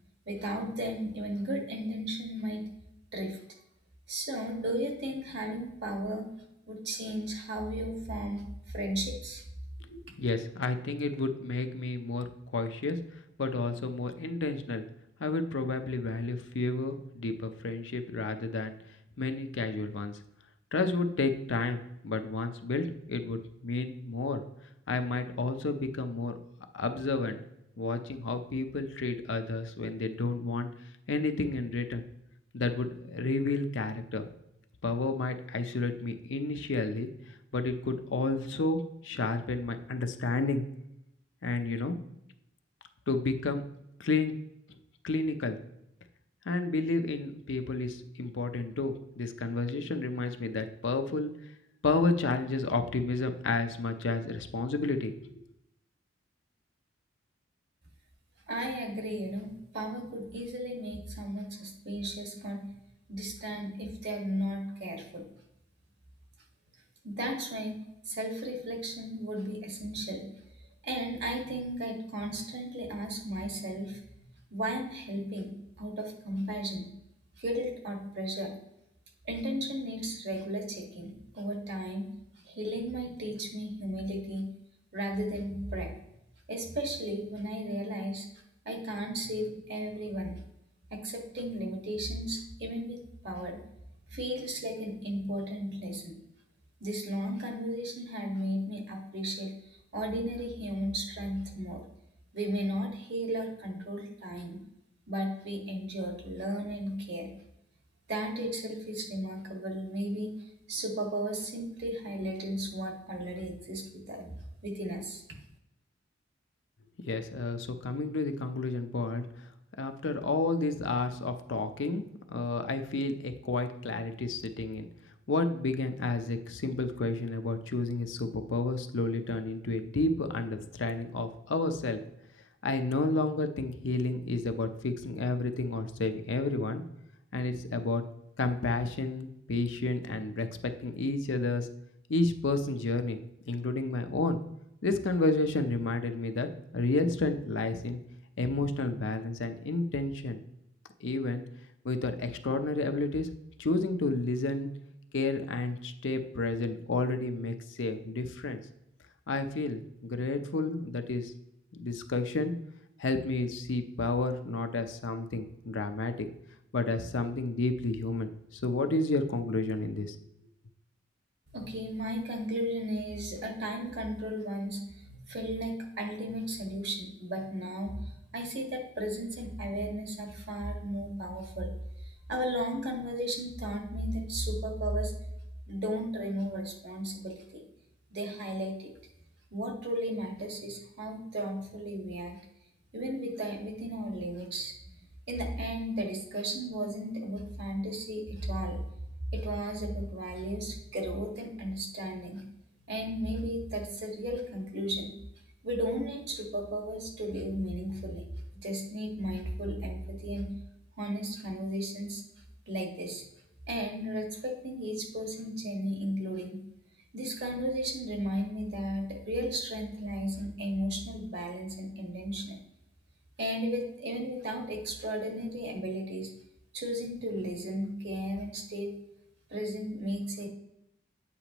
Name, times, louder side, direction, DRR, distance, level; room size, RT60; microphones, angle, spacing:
voice 1, 0.3-2.6 3.1-3.4 4.1-6.3 6.7-9.4 58.5-62.7 63.1-65.3 67.0-67.8 68.1-70.3 70.8-74.3 74.5-76.9 77.4-78.5 79.3-82.1 82.4-84.5 84.9-85.9 86.5-88.3 88.7-90.4 90.9-93.6 94.1-96.2 96.8-101.8 102.3-104.6 105.1-107.3 108.1-114.3 114.6-115.2 171.5-181.7 182.0-185.1 185.7-187.6 188.1-188.9 189.5-192.4 192.9-195.0 195.3-198.8 199.3-202.4 202.9-205.1 205.6-208.2 208.5-210.5 211.0-212.2 212.7-213.3 213.7-216.6 217.1-222.6 223.4-226.3 226.7-229.0 229.5-230.5, equal, 60° right, 1 dB, 1.7 m, -35 dB
voice 2, 9.8-12.3 12.5-13.0 13.4-14.8 15.2-18.8 19.2-20.2 20.7-24.4 24.9-26.3 26.7-27.4 27.8-30.7 31.1-32.0 32.5-34.3 34.8-37.1 37.5-40.6 41.4-42.0 43.1-43.6 44.0-44.3 45.0-45.6 46.5-51.3 51.8-55.4 117.0-119.3 119.8-124.9 125.3-132.0 132.6-136.8 137.3-138.0 138.4-141.7 142.1-143.2 143.5-144.4 144.8-146.5 146.7-148.0 148.4-150.4 151.0-151.4 151.8-153.3 153.6-154.7 155.1-158.6 159.3-161.3 161.8-162.5 163.0-166.3 166.7-170.2, left 3 dB, 75° left, 8 dB, 0.6 m, -31 dB
8.3 x 5.1 x 3.0 m, 0.80 s
head